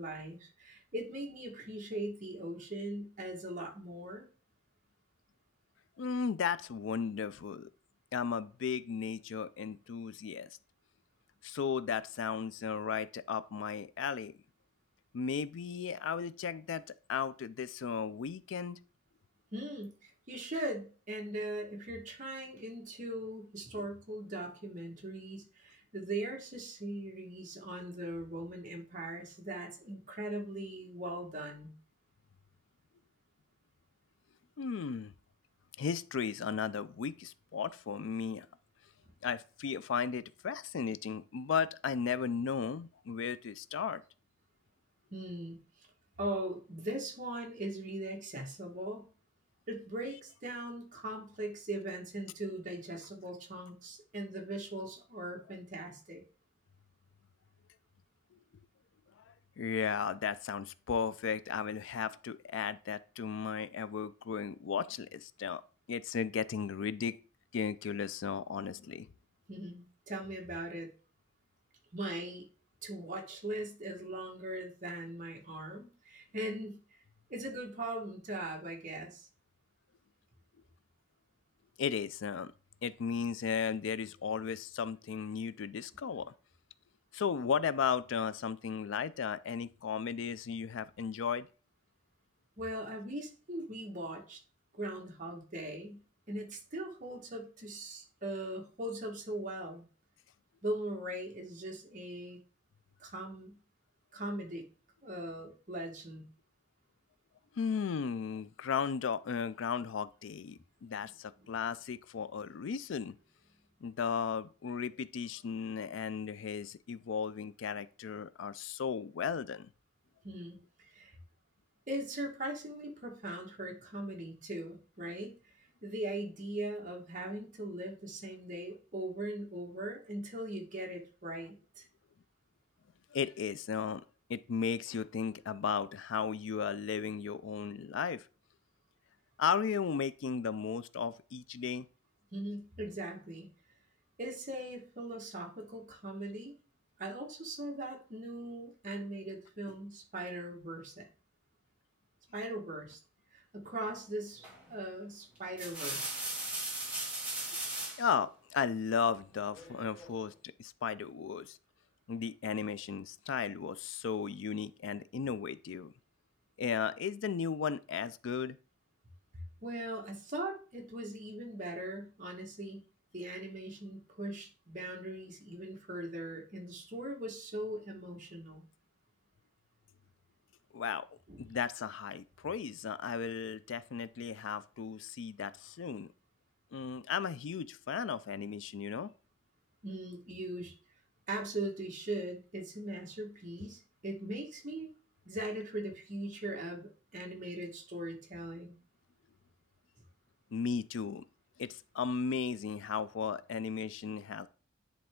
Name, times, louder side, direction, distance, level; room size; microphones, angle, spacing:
voice 1, 0.0-4.3 19.5-31.7 45.1-45.6 46.2-49.1 49.7-56.2 69.5-70.9 71.9-72.5 72.8-76.8 77.3-79.3 92.6-94.4 94.8-96.0 96.3-99.8 100.6-102.4 103.0-103.6 104.1-104.7 105.0-106.3 111.0-111.1 111.4-111.6 120.2-120.6 120.9-121.1 121.9-125.4 125.8-131.9 142.3-143.5 144.2-146.5 147.0-151.1 152.3-153.0 153.3-156.2 169.6-172.8 173.1-178.6 181.3-181.5 189.8-190.7 191.3-194.9 195.2-198.7, right 1 dB, 40° right, 1.6 m, -40 dB
voice 2, 6.0-7.7 8.1-10.5 11.4-14.3 15.1-16.8 17.1-18.8 34.6-35.1 35.8-38.5 39.2-44.0 58.3-58.4 59.3-65.6 65.9-67.1 67.5-69.1 81.8-82.5 82.8-86.3 87.1-91.5 107.6-113.1 113.8-119.7 133.1-134.0 134.3-138.3 139.4-141.9 156.5-156.6 158.0-160.3 160.6-161.6 162.1-165.9 166.6-168.6 180.7-181.1 181.4-186.1 186.7-189.1 200.5-201.2 201.6-204.5, left 6 dB, 85° left, 0.4 m, -35 dB
sound 1, 154.4-154.7 155.3-158.1 159.5-160.2, right 1 dB, 5° right, 1.7 m, -38 dB
10.0 x 3.4 x 3.6 m
head